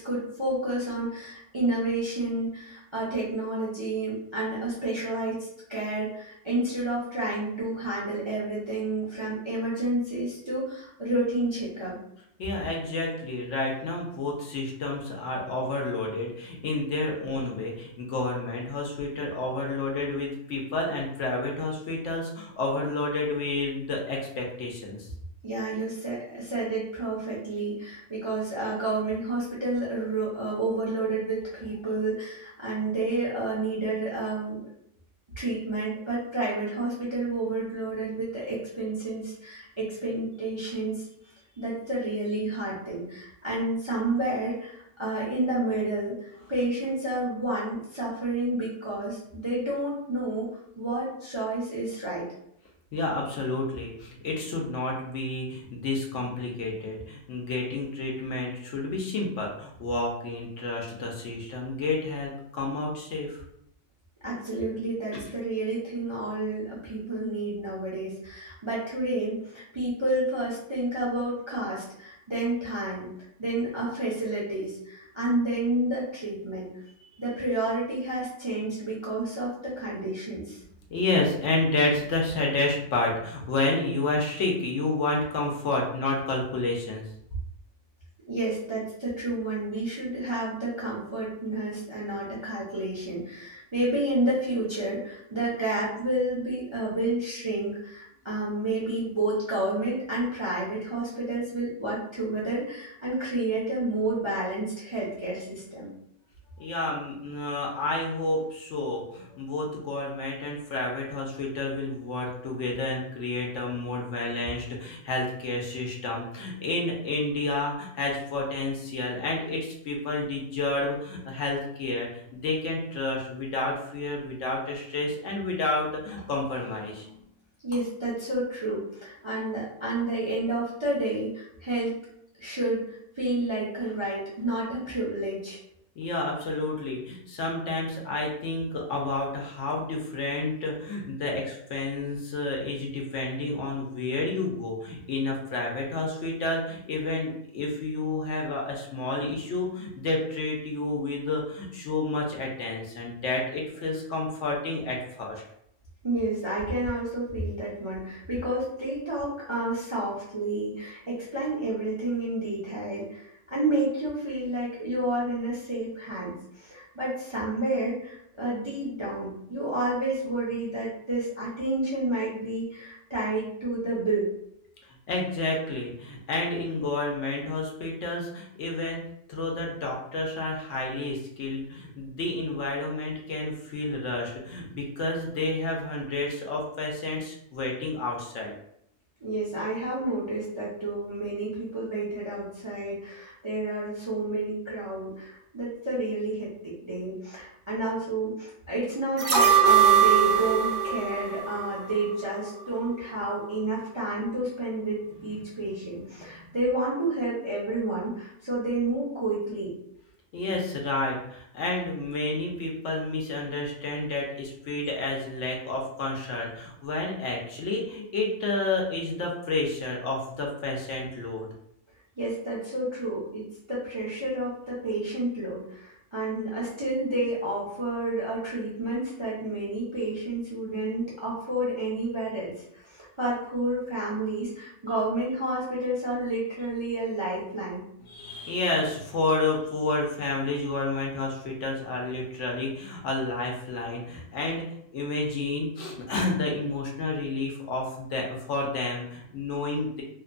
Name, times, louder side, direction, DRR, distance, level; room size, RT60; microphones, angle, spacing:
voice 1, 0.0-12.0 25.4-34.7 35.4-41.0 41.6-50.5 50.8-52.3 64.2-73.1 73.4-76.7 77.2-80.6 88.3-105.9 127.6-131.9 132.4-135.6 156.0-174.3 189.2-209.7 222.2-237.8, right 2 dB, 35° right, -6 dB, 0.5 m, -30 dB
voice 2, 12.4-25.1 52.9-63.4 65.1-65.3 80.9-87.0 106.6-127.2 136.0-155.4 175.1-179.0 179.3-188.5 205.2-205.3 206.2-206.5 210.3-221.5 238.1-244.7 244.9-250.0, left 2 dB, 70° left, 0 dB, 0.9 m, -30 dB
sound 1, 199.2-202.3 202.7-202.8, right 8 dB, 65° right, 0.9 m, -21 dB
2.8 x 2.1 x 2.4 m, 0.73 s
omnidirectional pair, 1.3 m